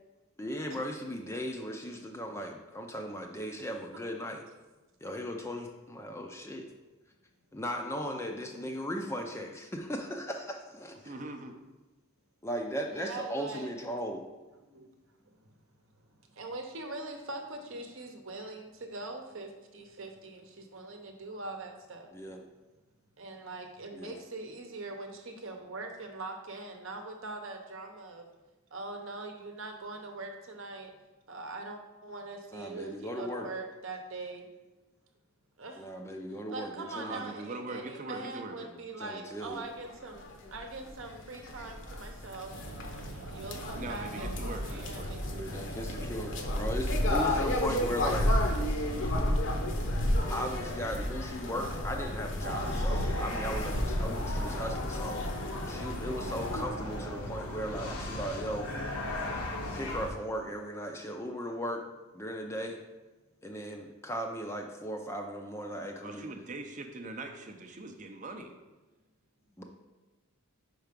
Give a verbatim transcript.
Yeah, bro, used to be days where she used to come, like, I'm talking about days, she have a good night. Yo, here go twenty. I'm like, oh, shit. Not knowing that this nigga refund checks. Like, that that's the ultimate troll. And when she really fuck with you, she's willing to go fifty fifty, and she's willing to do all that stuff. Yeah. And, like, it yeah. makes it easier when she can work and lock in, not with all that drama of, oh, no, you're not going to work tonight. Uh, I don't want to see nah, you baby, go, go to work. work that day. Nah, baby, go to like, work. Come on now. Go to work. Get to work. Get to work. Would be like, oh, I get some, I get some free time for myself. You'll come yeah, back. Yeah, baby, get to work. Get secure, bro. It's hey, God, to the point where like, I just got to work. I didn't have a job, so I mean, I was like, I was she was hustling, so she, it was so comfortable to the point where like, she's like, yo, pick her up from work every night. She'll Uber to work during the day. And then called me like four or five in the morning. Like, hey, come oh, she was day shifting or night shifting. She was getting money.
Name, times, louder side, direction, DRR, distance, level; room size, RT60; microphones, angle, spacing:
voice 1, 0.4-4.4 5.0-6.6 7.5-11.1 12.4-14.2 22.1-22.5 23.9-24.1 32.5-33.5 35.8-37.3 39.0-39.6 45.3-48.3 50.3-55.3 55.6-58.7 59.7-61.8 62.1-62.8 63.4-66.3 69.6-69.7, equal, 10° left, 3 dB, 0.4 m, -37 dB
voice 2, 11.0-11.5 37.0-38.8 43.7-45.1 66.0-68.5, right 2 dB, 35° right, 4 dB, 0.6 m, -41 dB
voice 3, 12.9-13.7 14.7-14.9 15.2-15.4 16.3-22.1 23.2-28.3 28.7-30.9 31.3-34.5 35.6-35.9 36.5-42.5 43.3-45.8, right 2 dB, 60° right, 4 dB, 0.9 m, -42 dB
Suzhou Shan Tang Old Town Street, 39.8-39.9 40.1-56.6, left 1 dB, 55° left, 0.8 m, -32 dB
sound 1, 42.5-51.7, right 3 dB, 90° right, 0.5 m, -47 dB
sound 2, 52.4-60.1, left 1 dB, 80° left, 1.1 m, -37 dB
5.6 x 4.6 x 5.1 m, 1.1 s
head